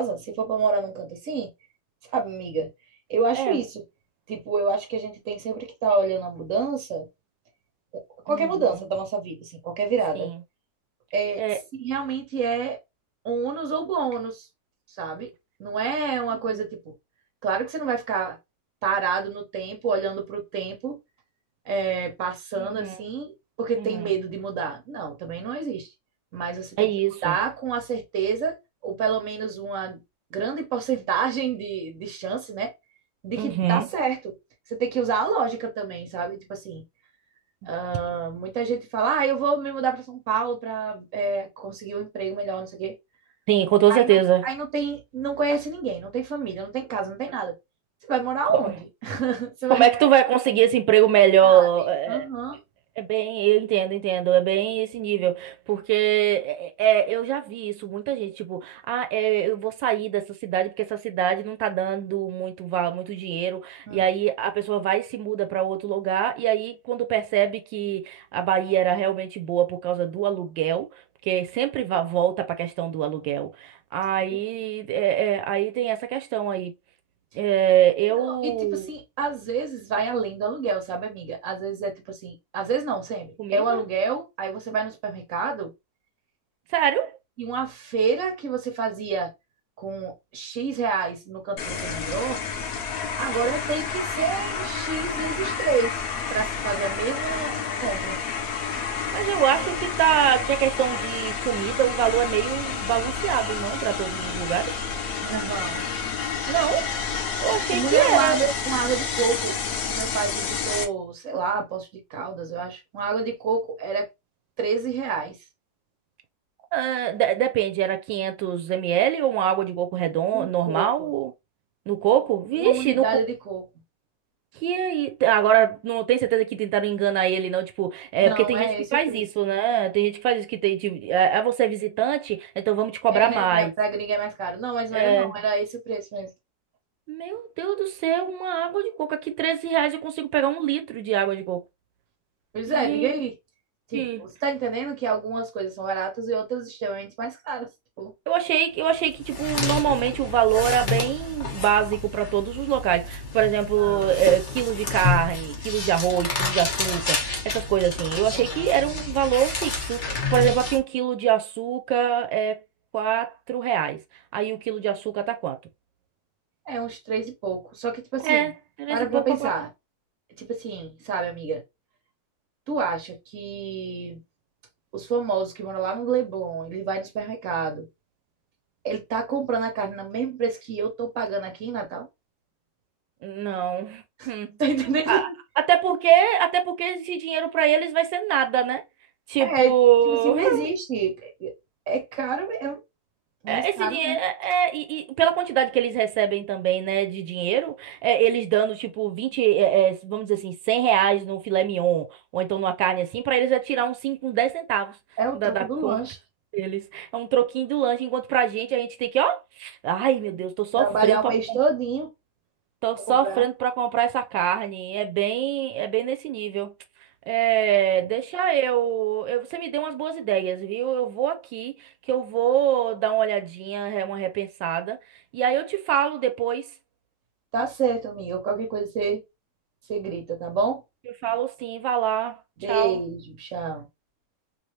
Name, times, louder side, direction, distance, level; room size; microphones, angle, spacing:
voice 1, 0.0-1.5 2.1-2.7 3.1-3.8 4.3-7.1 8.3-10.3 11.1-11.4 11.7-12.8 13.2-14.4 15.0-15.3 15.6-16.9 17.4-18.4 18.8-21.0 21.7-23.3 23.6-25.9 26.3-26.9 27.2-28.6 28.8-30.0 30.3-32.7 33.2-34.3 34.7-36.8 37.7-42.9 43.9-44.1 44.4-47.6 48.1-49.8 51.4-52.6 63.9-64.0 78.2-85.7 87.4-89.3 89.8-92.4 93.2-96.0 96.3-98.2 105.2-105.9 107.7-109.5 109.9-114.1 114.6-115.4 120.3-121.1 122.5-123.6 128.2-129.2 133.1-136.3 142.5-143.3 143.9-147.7 148.0-148.1 153.8-154.3 158.3-159.1 166.7-168.5 168.9-169.7 170.4-171.6 172.7-174.2 174.9-177.9 178.8-182.1 184.2-184.3 184.6-185.3 189.4-189.7 190.1-191.5 191.9-192.8 193.4-194.2 205.2-206.2 210.8-212.1 213.1-213.4 218.0-218.1 227.5-229.2 229.9-230.8 231.2-231.4 232.6-233.9, right 6 dB, 50° right, 1.2 m, -27 dB
voice 2, 22.6-23.0 23.8-24.1 26.8-27.4 33.4-33.9 43.5-44.5 48.5-48.7 49.7-52.3 53.0-70.9 71.3-76.7 77.3-78.9 83.4-83.8 86.7-87.2 99.1-104.7 106.5-106.9 107.4-108.4 116.7-121.3 121.9-123.2 124.6-133.7 134.9-135.4 137.1-141.6 142.7-143.1 143.9-144.2 148.3-162.6 162.9-164.0 164.3-165.6 168.2-168.5 168.8-169.7 183.2-184.6 184.9-185.3 185.6-188.8 189.3-190.7 193.5-205.0 205.3-206.0 206.5-211.2 211.5-211.6 212.8-216.7 217.3-225.0 225.3-226.6 231.2-232.4 232.7-233.0, right 11 dB, 85° right, 1.3 m, -23 dB
sound 1, 91.6-110.8, left 6 dB, 60° left, 1.0 m, -29 dB
sound 2, 149.0-160.8, left 4 dB, 45° left, 0.6 m, -29 dB
3.1 x 2.7 x 3.0 m
omnidirectional pair, 1.9 m